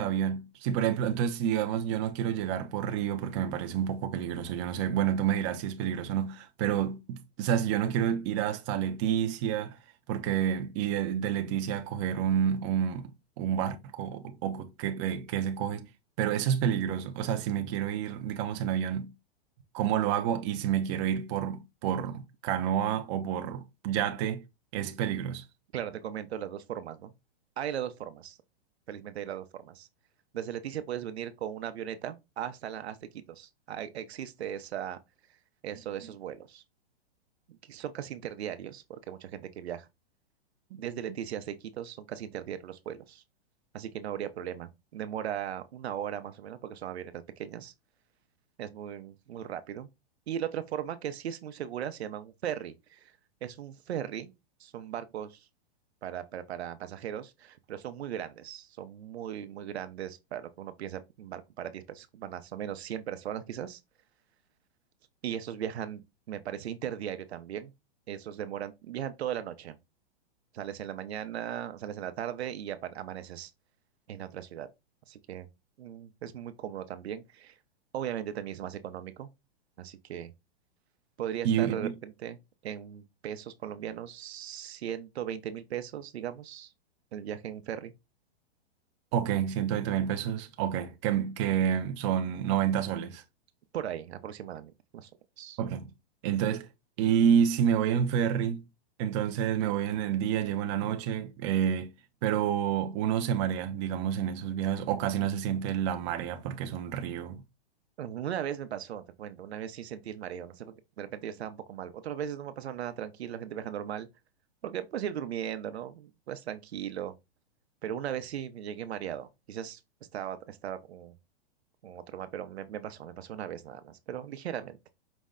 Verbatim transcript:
avión. Si por ejemplo, entonces si digamos yo no quiero llegar por río porque me parece un poco peligroso, yo no sé, bueno, tú me dirás si es peligroso o no, pero, o sea, si yo no quiero ir hasta Leticia, porque, y de, de Leticia coger un, un, un barco o co- que, eh, que se coge, pero eso es peligroso, o sea, si me quiero ir, digamos, en avión, ¿cómo lo hago? Y si me quiero ir por, por canoa o por yate, es peligroso. Claro, te comento las dos formas, ¿no? Hay las dos formas. Felizmente hay las dos formas. Desde Leticia puedes venir con una avioneta hasta, la, hasta Iquitos. Hay- Existe esa, eso, esos vuelos, que son casi interdiarios, porque hay mucha gente que viaja. Desde Leticia hasta Iquitos son casi interdiarios los vuelos. Así que no habría problema. Demora una hora más o menos, porque son avionetas pequeñas. Es muy, muy rápido. Y la otra forma, que sí es muy segura, se llama un ferry. Es un ferry, son barcos para, para, para pasajeros, pero son muy grandes, son muy, muy grandes para lo que uno piensa, un barco para diez personas, más o menos cien personas quizás, y esos viajan, me parece, interdiario también, esos demoran, viajan toda la noche, sales en la mañana, sales en la tarde y apa- amaneces en otra ciudad, así que mm, es muy cómodo también, obviamente también es más económico, así que podría estar de Y, repente en pesos colombianos, ciento veinte mil pesos, digamos, el viaje en ferry. ok, ciento veinte mil pesos, ok, que, que son noventa soles. Por ahí, aproximadamente, más o menos. Ok, entonces, y si me voy en ferry, entonces me voy en el día, llego en la noche, eh, pero uno se marea, digamos, en esos viajes, o casi no se siente la marea porque es un río. Una vez me pasó, te cuento, una vez sí sentí el mareo, no sé por qué, de repente yo estaba un poco mal. Otras veces no me ha pasado nada tranquilo, la gente viaja normal, porque puedes ir durmiendo, ¿no? Pues tranquilo. Pero una vez sí me llegué mareado. Quizás estaba, estaba con, con otro mal, pero me, me pasó, me pasó una vez nada más, pero ligeramente.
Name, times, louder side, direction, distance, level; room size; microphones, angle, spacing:
voice 1, 0.0-9.8 10.1-13.1 13.4-15.9 16.2-19.1 19.7-24.4 24.7-25.4 81.4-81.9 89.1-93.2 95.6-95.9 96.2-96.7 97.0-98.6 99.0-101.9 102.2-107.4, right 9 dB, 30° right, 0.5 m, -29 dB
voice 2, 25.7-27.1 27.6-28.4 28.9-29.9 30.3-35.0 35.6-36.6 37.5-39.9 40.8-43.2 43.7-47.7 48.6-49.9 50.3-53.1 53.4-54.3 54.6-55.5 56.0-63.8 65.2-66.0 66.3-67.7 68.1-69.8 70.5-73.5 74.1-74.7 75.1-75.5 75.8-77.6 77.9-79.3 79.8-80.3 81.2-86.7 87.1-87.9 93.7-95.1 95.4-95.6 108.0-114.1 114.6-117.1 117.8-119.8 120.1-121.2 121.8-124.8, right 10 dB, 85° right, 0.7 m, -38 dB
5.1 x 2.1 x 3.6 m
hypercardioid pair, 150°, 31 cm